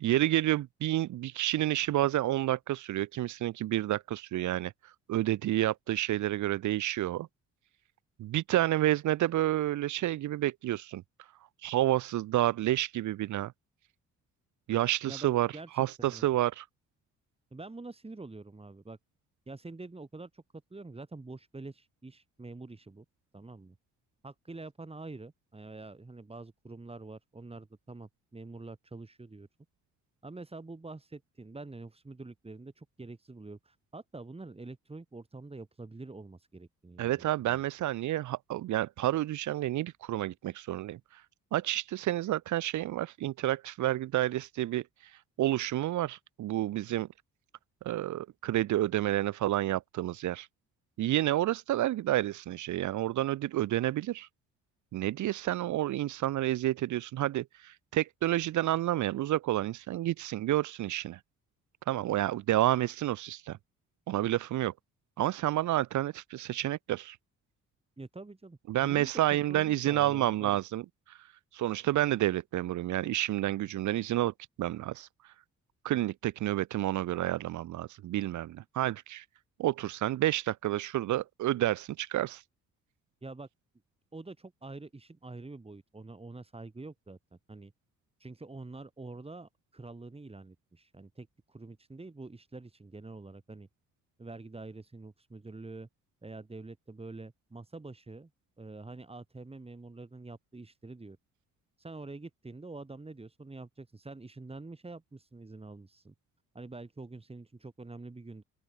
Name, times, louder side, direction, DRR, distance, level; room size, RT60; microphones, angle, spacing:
voice 1, 0.0-4.7 5.1-7.3 8.2-11.0 11.6-13.5 14.7-16.6 37.0-41.0 41.5-45.1 45.4-47.1 47.8-50.5 51.0-54.3 54.9-61.2 61.9-63.6 64.1-64.7 65.2-67.2 68.7-71.2 71.5-75.1 75.8-79.2 79.6-82.4, right 14 dB, 75° right, 1.0 m, -29 dB
voice 2, 15.1-16.3 17.5-19.0 19.5-20.4 20.7-23.0 23.3-23.8 24.2-29.5 30.2-37.6 68.0-69.1 69.5-70.6 83.2-83.5 84.1-87.2 87.5-87.7 88.2-93.7 94.2-95.9 96.2-98.3 98.6-101.2 101.8-106.1 106.5-108.4, right 3 dB, 20° right, 6.6 m, -46 dB
open air
cardioid pair, 90°, 30 cm